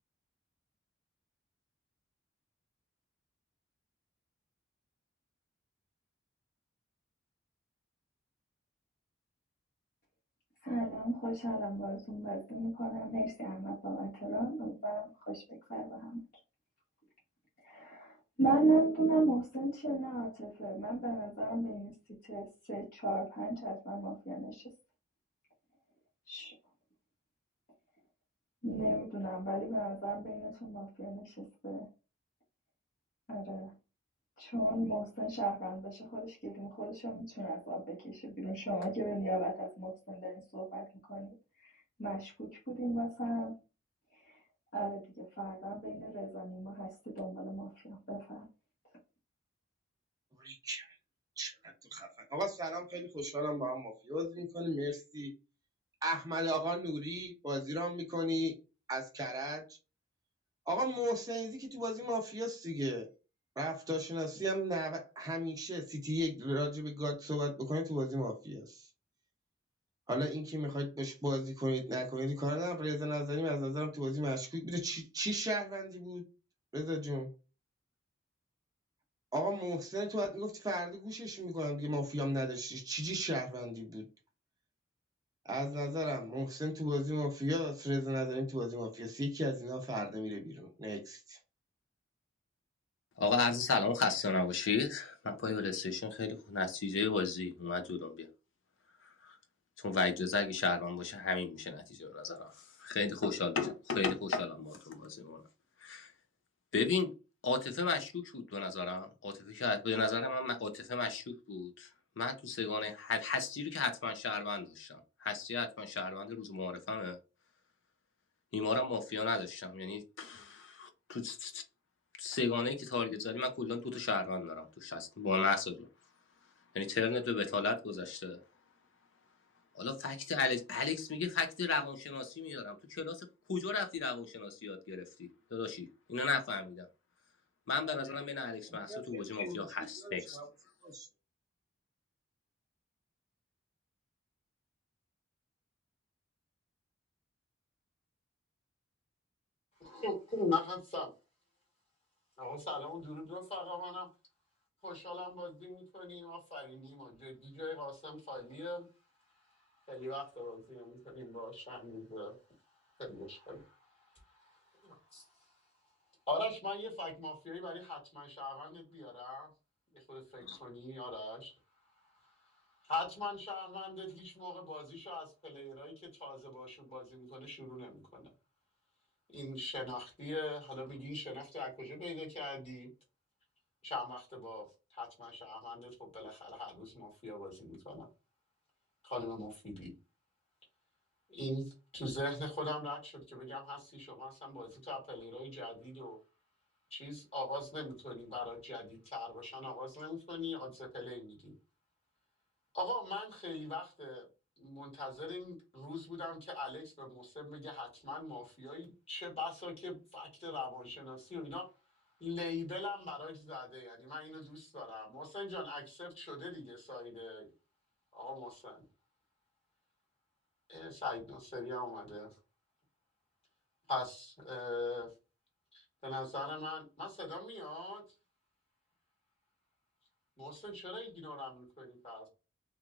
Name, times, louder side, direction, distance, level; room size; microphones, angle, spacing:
voice 1, 10.6-15.4 15.7-16.2 17.6-21.9 22.3-24.6 26.3-26.5 28.6-31.9 33.3-33.7 34.4-41.3 41.6-41.7 42.0-43.6 44.2-44.4 44.7-48.5, right 1 dB, 50° left, 1.0 m, -35 dB
voice 2, 50.4-50.9 51.4-51.5 51.9-55.3 56.0-58.6 58.9-59.6 60.7-63.1 63.6-68.9 70.1-76.2 76.7-77.3 79.3-84.0 85.4-91.4 137.8-137.9 138.7-139.7 140.0-140.5 140.8-141.1, equal, 20° right, 0.7 m, -36 dB
voice 3, 93.2-98.3 99.2-99.4 99.8-102.5 102.8-105.4 105.8-106.1 106.7-107.1 107.4-111.9 112.2-117.2 118.5-121.6 122.2-125.9 126.7-128.4 129.7-136.9 137.7-140.4 170.5-170.6, left 4 dB, 85° left, 0.5 m, -35 dB
voice 4, 149.8-151.1 152.4-154.1 154.8-158.9 159.9-162.4 163.0-163.9 164.3-164.6 164.8-165.3 166.3-169.5 169.9-171.5 172.8-178.3 179.3-182.9 183.8-184.6 184.9-188.1 189.0-189.9 191.3-196.2 196.9-201.5 202.7-204.2 204.6-211.6 212.2-217.5 218.1-218.8 220.7-222.3 223.9-225.1 225.7-228.0 230.4-232.3, left 2 dB, 30° left, 1.4 m, -42 dB
2.9 x 2.4 x 2.4 m
head